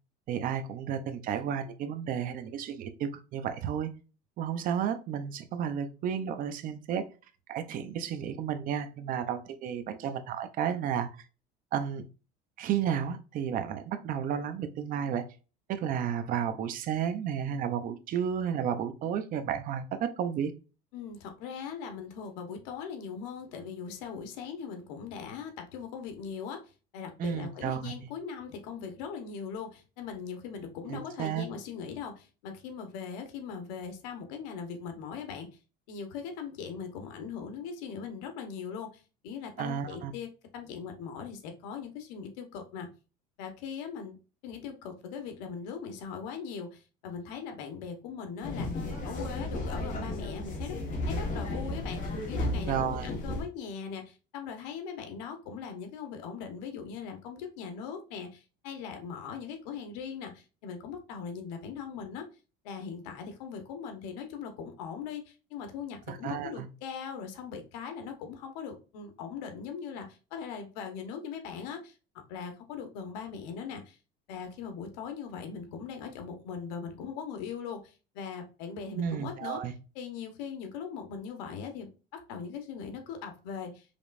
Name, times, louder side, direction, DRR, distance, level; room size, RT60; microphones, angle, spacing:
voice 1, 0.3-3.9 4.4-7.0 7.5-11.1 11.7-12.0 12.6-15.3 15.7-20.5 27.2-27.9 30.9-31.4 39.6-40.1 52.6-53.1 66.1-66.7 79.0-79.7, right 8 dB, 40° right, 8 dB, 0.7 m, -32 dB
voice 2, 20.9-26.6 26.9-35.5 35.9-40.3 40.5-42.9 43.4-44.2 44.4-48.7 49.0-50.8 51.0-62.2 62.6-71.9 72.3-74.0 74.3-83.8, left 6 dB, 85° left, 6 dB, 1.2 m, -40 dB
sound 1, 48.4-53.4, left 2 dB, 40° left, 1.4 m, -34 dB
5.1 x 3.1 x 2.5 m, 0.33 s
cardioid pair, 145°, 21 cm